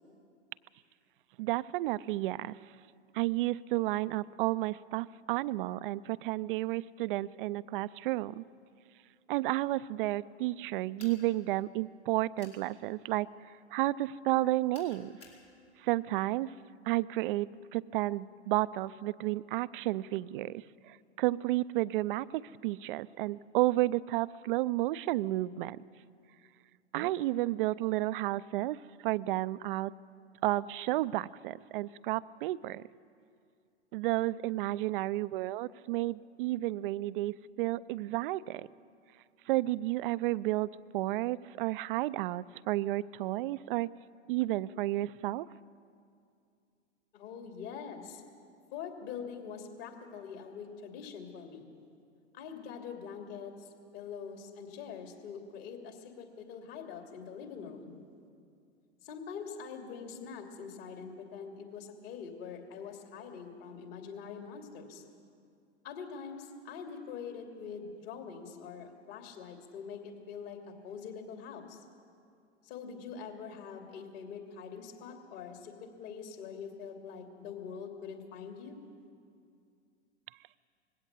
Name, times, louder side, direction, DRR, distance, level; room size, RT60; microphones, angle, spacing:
voice 1, 1.4-2.6 3.1-8.5 9.3-15.1 15.8-16.6 16.9-25.8 26.9-29.9 30.4-32.8 33.9-38.7 39.5-43.9 44.3-45.5, right 17 dB, 50° right, 18 dB, 0.5 m, -32 dB
sound 1, 11.0-11.3 12.4-12.6 14.7-15.4, left 5 dB, 85° left, 5.3 m, -54 dB
voice 2, 47.1-48.2 48.7-51.7 52.3-57.9 59.0-65.0 65.8-71.8 72.6-78.8, left 6 dB, 55° left, 4 dB, 2.9 m, -44 dB
20.0 x 16.5 x 8.2 m, 2.4 s
hypercardioid pair, 100°, 35 cm